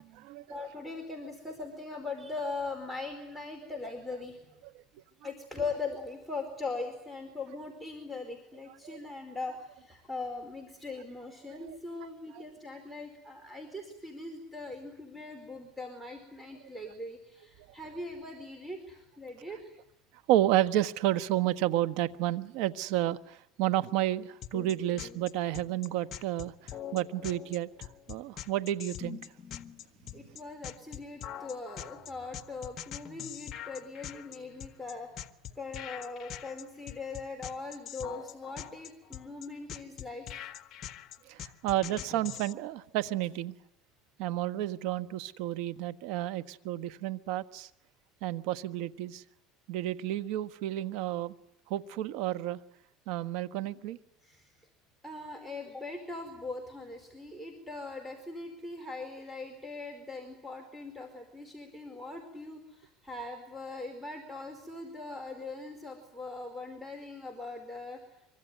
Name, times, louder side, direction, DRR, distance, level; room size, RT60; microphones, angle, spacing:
voice 1, 0.5-4.4 5.2-19.7 30.1-35.1 35.6-40.4 41.8-42.0 54.2-54.7 55.0-68.2, left 3 dB, 5° right, 5 dB, 4.7 m, -40 dB
voice 2, 20.3-26.5 26.9-27.7 28.1-29.2 41.3-43.5 44.2-47.7 48.2-49.2 49.7-51.3 51.7-52.6 53.1-54.0, right 13 dB, 70° right, 12 dB, 1.4 m, -31 dB
sound 1, 24.4-42.5, left 10 dB, 45° left, 1.7 m, -43 dB
25.0 x 24.0 x 9.4 m, 0.80 s
supercardioid pair, 115°, 0 cm